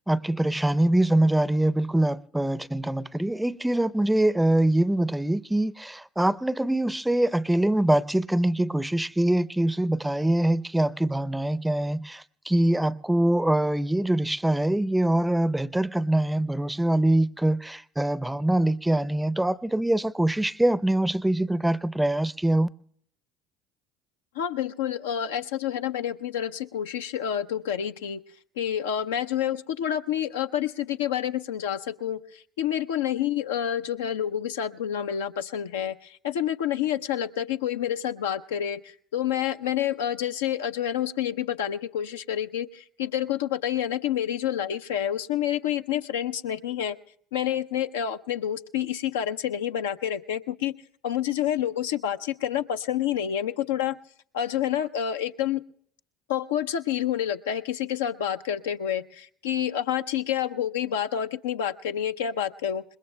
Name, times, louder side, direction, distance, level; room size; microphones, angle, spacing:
voice 1, 0.1-22.7, right 1 dB, 5° right, 0.5 m, -24 dB
voice 2, 24.4-28.2 28.6-47.0 47.3-50.7 51.0-54.0 54.3-55.6 56.3-62.8, left 10 dB, 85° left, 0.5 m, -28 dB
26.5 x 21.0 x 2.2 m
hypercardioid pair, 70°, 0 cm